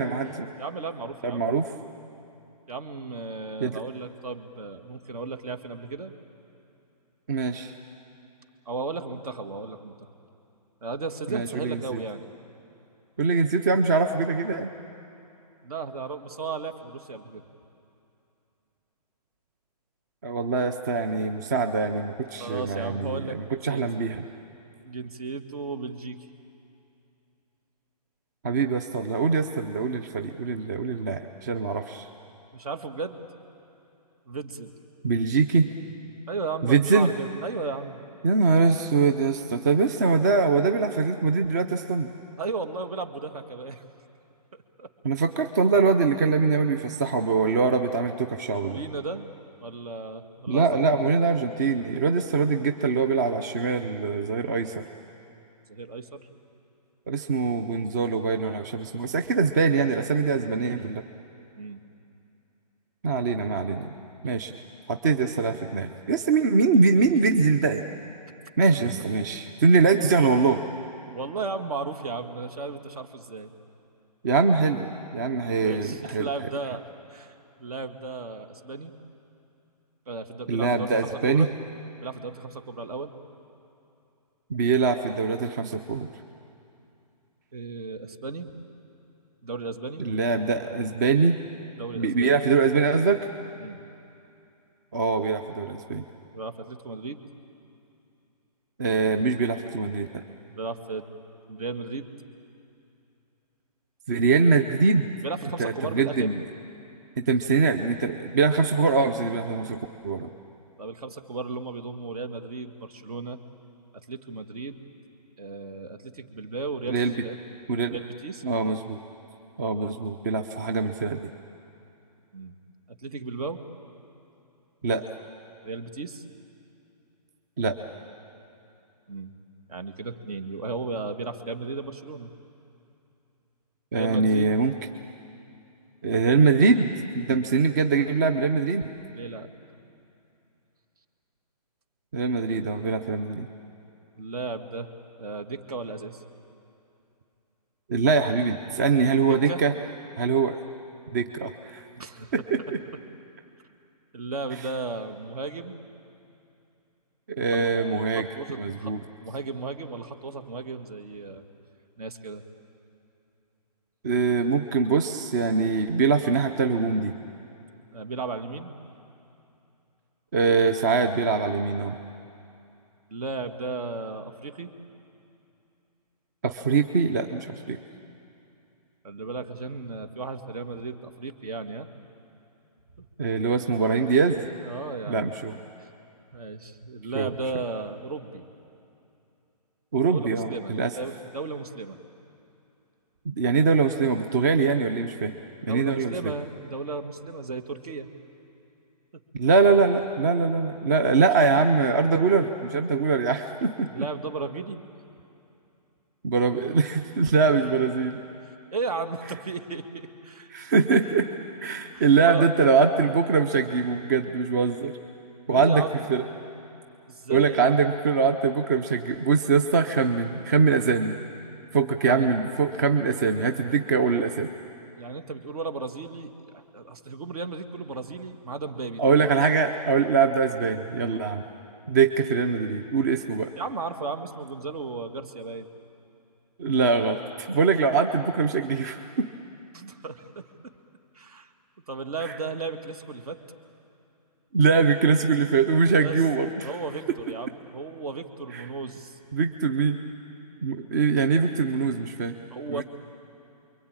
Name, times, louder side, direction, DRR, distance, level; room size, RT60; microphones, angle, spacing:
voice 1, 0.0-0.5 1.2-1.7 3.6-3.8 7.3-7.7 11.3-12.0 13.2-14.7 20.2-24.2 28.4-32.1 35.0-35.7 36.6-37.1 38.2-42.1 45.0-48.8 50.5-54.9 57.1-61.0 63.0-63.9 64.2-64.5 64.9-67.8 68.6-70.6 74.2-74.9 75.1-76.3 80.5-81.5 84.5-86.1 90.0-91.4 92.0-93.2 94.9-96.0 98.8-100.1 104.1-105.1 105.6-106.4 107.2-110.3 116.9-117.2 117.7-118.0 118.4-119.0 119.6-121.3 124.8-125.0 127.6-127.7 133.9-134.7 136.0-138.8 142.1-143.5 147.9-149.7 150.2-150.6 151.1-151.8 152.3-152.8 157.3-158.3 158.6-159.0 164.0-167.1 170.3-172.0 176.4-177.8 183.2-184.5 185.1-185.6 187.1-187.3 189.9-190.9 193.3-195.3 195.7-196.3 199.4-204.1 206.2-208.2 210.5-211.3 211.6-215.0 215.5-216.3 217.3-221.2 221.7-224.5 229.0-231.4 231.9-233.5 236.6-239.3 242.2-242.3 244.5-246.7 248.5-248.7 249.3-250.0 250.6-252.3 252.7-252.8, right 5 dB, 25° right, 7 dB, 0.6 m, -23 dB
voice 2, 0.6-1.5 2.7-6.1 8.7-9.9 10.8-12.2 15.6-17.4 22.4-23.8 24.8-26.3 32.5-33.2 34.3-34.7 36.3-38.0 42.4-43.8 44.8-44.9 48.6-49.3 49.6-51.0 55.7-56.2 61.6-61.8 71.0-73.5 75.6-78.9 80.1-81.5 82.0-83.1 87.5-88.5 89.4-90.1 91.8-92.4 93.6-93.8 96.3-97.2 100.5-101.1 101.5-102.1 105.2-106.3 110.8-113.4 114.1-114.8 115.4-117.4 117.9-118.4 122.3-122.6 123.0-123.6 125.6-126.2 129.1-129.3 129.7-132.3 133.9-134.5 139.1-139.5 144.2-144.9 145.2-146.2 149.3-149.6 152.0-152.3 154.1-155.8 157.5-161.4 162.0-162.4 167.9-168.7 173.1-174.7 179.0-181.9 183.0-183.1 184.6-185.2 185.8-185.9 186.3-188.4 190.1-192.0 195.7-198.1 201.1-201.2 201.6-201.7 203.9-204.8 208.7-210.8 211.9-212.5 215.5-216.0 217.1-217.7 222.0-222.3 225.0-229.3 233.6-235.7 239.7-240.7 241.2-241.5 241.9-243.4 246.0-246.2 246.6-249.2 252.5-252.8, right 4 dB, 60° right, 7 dB, 1.9 m, -35 dB
28.5 x 23.0 x 8.9 m, 2.7 s
hypercardioid pair, 170°, 21 cm